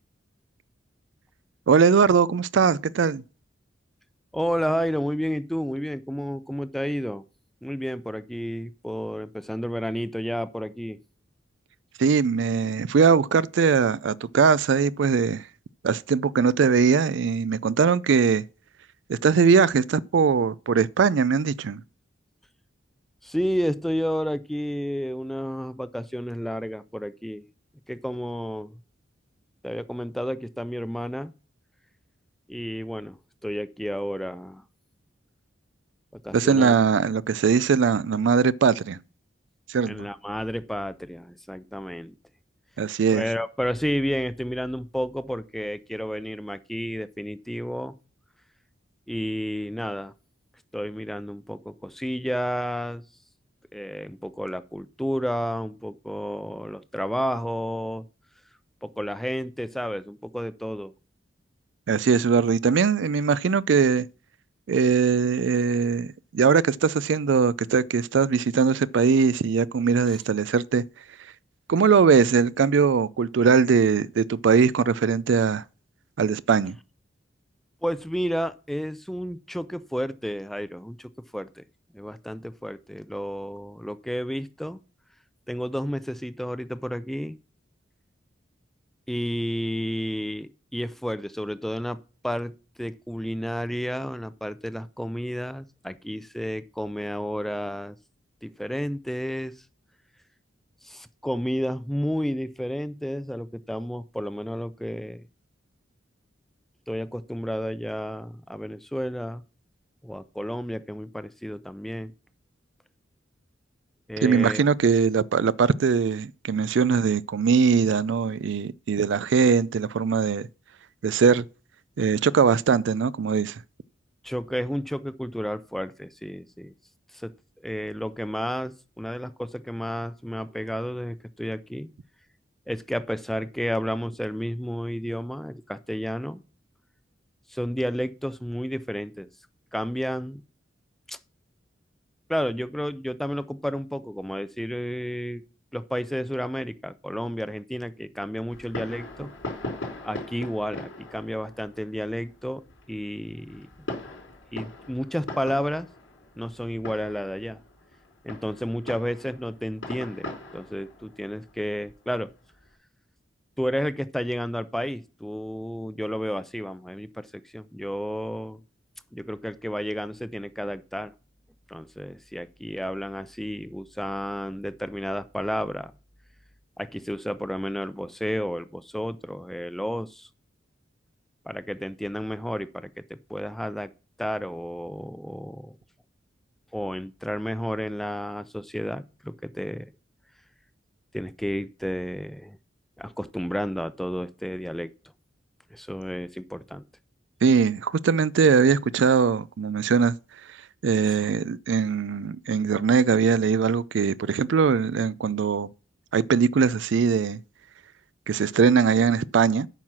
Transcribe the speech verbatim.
Hola Eduardo, ¿cómo estás? ¿Qué tal? Hola Jairo, muy bien, ¿y tú? Muy bien, ¿cómo, cómo te ha ido? Muy bien, por aquí, por empezando el veranito ya por aquí. Sí, me fui a buscarte a, a tu casa y pues de hace tiempo que no te veía y me contaron que estás de viaje, estás por, por España, me han dicho. Sí, estoy ahora aquí, unas vacaciones largas por aquí. Es que como te había comentado, aquí está mi hermana y bueno, estoy aquí ahora Estás en vacacionando la, en lo que se dice la, la madre patria, en ¿cierto? la madre patria, exactamente. Así es. Pero, pero sí, bien, estoy mirando un poco porque quiero venirme aquí definitivo. Y nada, estoy mirando un poco cosillas, eh, un poco la cultura, un poco los trabajos, un poco la gente, ¿sabes? Un poco de todo. Así es, Eduardo. Y también eh, me imagino que eh, eh, y ahora que estás haciendo, que, está- que estás visitando ese país y ya con miras de establecerte, ¿cómo lo ves el cambio cultural de, de tu país con referente a, al de España? Pues mira, es un choque fuerte, Jairo, es un choque fuerte, es bastante fuerte. Lo, lo que he visto, tengo dos mesecitos ahorita por aquí y, y es fuerte, sobre todo en la parte culinaria o en la parte de las comidas. Aquí se come a horas diferentes, s- comidas muy diferentes a lo que estamos, por lo menos a lo que estoy acostumbrado ya a Venezuela o a Colombia, que es muy parecido también. Sí, me Eh, imagino que la, pa- la parte de- que mencionas de comida, ¿no? Y, y de la gente, la forma de, de ser, eh, choca bastante, ¿no? Como dices. Choque, es un choque cultural fuerte, sí, sí. Se- eh, lo que más, una de las cosas que más me ha pegado desde que estoy aquí es que a pesar que hablamos el mismo idioma, el castellano, son dialectos muy diferentes. Cambian, claro, yo creo, yo también lo comparo un poco, como decir eh, los países de Sudamérica, Colombia, Argentina, que cambia mucho el dialecto. Aquí igual, aquí cambia bastante el dialecto y, y muchas palabras no son iguales a las de allá. Entonces muchas veces no te entienden. Entonces tú tienes que, claro, tú eres el que está llegando al país. Tú, yo lo veo así, vamos, es mi percepción. Yo, yo creo que el que va llegando se tiene que adaptar. Entonces, si aquí hablan así, usan determinadas palabras, aquí se usa por lo menos el voceo, el vosotros, el os, para que te entiendan mejor y para que te puedas adaptar o, o entrar mejor en la sociedad, creo que te tienes que irte acostumbrando a todo este dialecto. Eso es importante. Sí, justamente había escuchado, como mencionas, eh, en, en internet que había leído algo que, por ejemplo, en- cuando hay películas así de que se estrenan allá en España,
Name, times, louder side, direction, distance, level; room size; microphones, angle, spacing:
voice 1, 1.7-3.2 12.0-15.4 15.8-18.4 19.1-21.8 36.3-39.0 39.7-40.1 42.8-43.2 61.9-64.1 64.7-70.8 71.7-75.6 76.2-76.8 114.2-120.5 121.0-121.4 122.0-123.6 197.4-200.1 200.8-205.7 206.1-207.4 208.3-209.7, right 6 dB, 70° right, 0.4 m, -21 dB
voice 2, 4.3-7.2 7.6-11.0 23.2-27.4 27.9-28.7 29.6-31.3 32.5-34.6 36.1-36.7 39.8-42.1 43.1-47.9 49.1-50.1 50.7-53.0 53.7-58.1 58.8-60.9 77.8-81.6 81.9-84.8 85.5-87.4 89.1-98.0 98.4-99.6 100.8-105.2 106.9-109.4 110.0-112.1 114.1-114.6 124.2-126.7 127.1-127.3 127.6-131.9 132.7-136.4 137.5-139.3 139.7-140.4 141.1-141.2 142.3-145.4 145.7-149.3 150.0-153.9 154.5-155.9 156.4-157.6 158.2-162.3 163.6-168.6 169.1-171.1 171.7-175.9 176.8-180.3 181.5-183.9 184.2-185.8 186.7-189.9 191.1-192.6 193.0-194.9 195.7-196.8 201.1-201.2, equal, ahead, 0.4 m, -31 dB
Fireworks, 148.5-162.7, left 2 dB, 90° left, 4.2 m, -40 dB
9.0 x 5.7 x 6.1 m
head